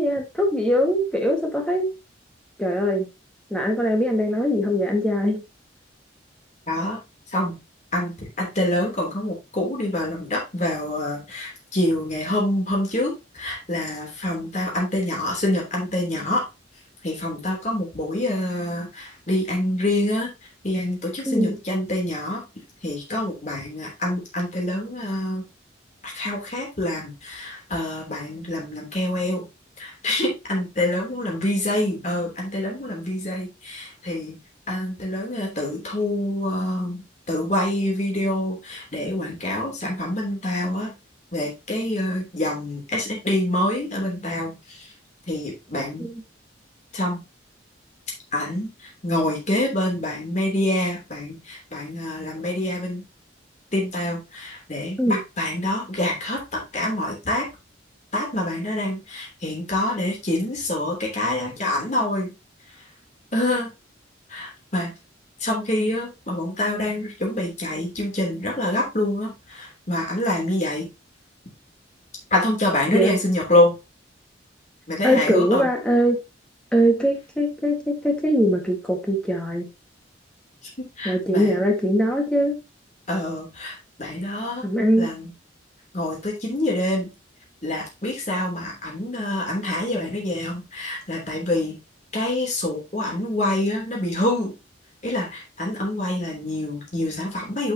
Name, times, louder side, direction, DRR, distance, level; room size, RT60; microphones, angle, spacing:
voice 1, 0.0-1.9 2.6-3.1 3.5-5.4 21.2-21.6 46.0-46.1 55.0-55.2 72.9-73.1 75.0-76.2 76.7-79.7 81.0-82.6 84.6-85.1, equal, 5° left, 1 dB, 1.7 m, -21 dB
voice 2, 6.7-7.0 7.3-7.6 7.9-16.4 17.0-20.3 20.6-22.4 22.8-25.4 26.0-29.4 29.8-34.4 34.7-40.9 41.3-44.9 45.3-46.1 46.9-47.2 48.3-53.0 53.7-57.5 58.1-62.3 63.3-63.7 64.3-64.9 65.4-70.9 72.3-73.7 74.9-75.7 80.6-81.6 83.1-84.6 85.0-85.3 85.9-87.1 87.6-91.8 92.1-94.5 95.0-97.7, left 1 dB, 35° left, -1 dB, 3.1 m, -26 dB
9.6 x 5.4 x 2.9 m, 0.26 s
head